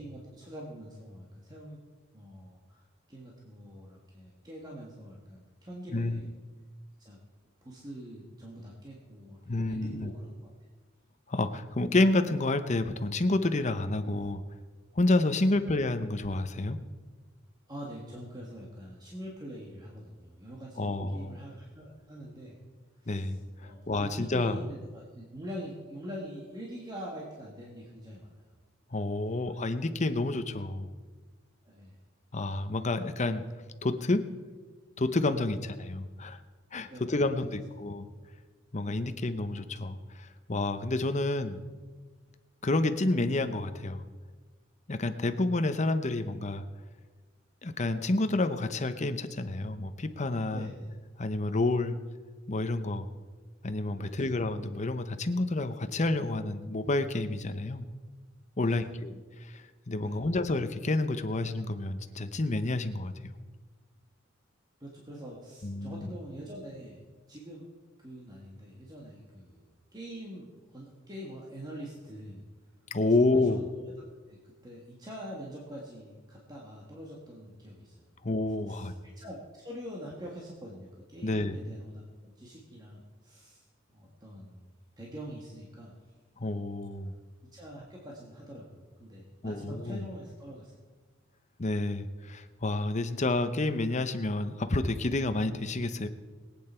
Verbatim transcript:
게임 같은 거 찾아보면서 약간 새로 어 게임 같은 거 이렇게 깨가면서 약간 음. 현질하게 진짜 보스 전부 다 깨고 약간 엔딩 보고 음. 그러는 것 같아요. 어 그럼 게임 같은 거 할 때 보통 친구들이랑 안 하고 혼자서 싱글 플레이 하는 거 좋아하세요? 아 네. 저는 그래서 약간 싱글 플레이를 하거든요. 여러 가지 게임을 어. 하 하 하는데 네. 어 와 이 진짜 게임에다가 이 용량이 용량이 일 기가바이트가 안 되는 게 굉장히 많아요. 어. 아 인디 게임 너무 좋죠. 예예. 아 뭔가 약간 도트? 도트 감성이 있잖아요. 도트 네네. 감성도 맞습니다. 있고 뭔가 인디 게임 너무 좋죠. 와 근데 저는 그런 게 찐 매니아인 것 같아요. 약간 대부분의 사람들이 뭔가 약간 친구들하고 같이 할 게임 찾잖아요. 뭐 피파나 네. 아니면 롤 뭐 이런 거 아니면 맞습니다. 배틀그라운드 뭐 이런 거 다 친구들하고 같이 하려고 하는 모바일 게임이잖아요, 온라인 게임. 맞습니다. 근데 뭔가 네. 혼자서 이렇게 깨는 거 좋아하시는 거면 진짜 찐 매니아신 것 같아요. 그렇죠. 그래서 저 같은 음. 경우는 예전에 지금은 아닌데 예전에 그 게임 언 게임 어 애널리스트 그 시험을 오. 지원했었는데 그때 이 차 면접까지 갔다가 떨어졌던 기억이 있어요. 오 와. 일 차 서류는 합격했었거든요. 그 게임에 네. 대한 워낙 좀 지식이랑 어떤 배경이 있으니까 어. 이 차 합격까지는 하더라고요. 근데 마지막 오. 최종에서 떨어졌어요. 네. 와 근데 진짜 게임 매니아시면 앞으로 되게 기대가 많이 되시겠어요.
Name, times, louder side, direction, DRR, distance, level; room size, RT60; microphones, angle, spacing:
voice 1, 0.0-1.8 2.1-6.3 7.0-7.2 7.6-10.4 15.5-15.7 17.7-22.6 23.0-28.5 29.3-29.7 31.6-32.0 36.9-37.1 37.4-37.6 50.5-50.9 54.0-54.3 58.6-59.0 60.0-60.3 64.8-67.7 68.0-72.5 73.1-73.9 74.3-78.1 78.7-84.7 85.0-85.9 87.5-90.7, equal, 20° right, -3 dB, 1.8 m, -45 dB
voice 2, 5.9-6.3 9.5-10.1 11.3-14.4 15.0-16.8 20.8-21.4 23.1-23.4 23.9-24.6 28.9-30.9 32.3-33.4 33.8-34.3 35.0-36.4 36.7-38.1 38.7-41.6 42.6-44.0 44.9-46.6 47.6-50.7 51.2-52.0 52.5-53.1 53.6-57.8 58.6-59.1 59.4-63.3 65.6-66.1 72.9-73.6 78.2-78.9 81.2-81.6 86.4-87.1 89.4-90.0 91.6-96.1, left 2 dB, 40° left, 9 dB, 0.8 m, -29 dB
22.0 x 8.9 x 4.5 m, 1.4 s
head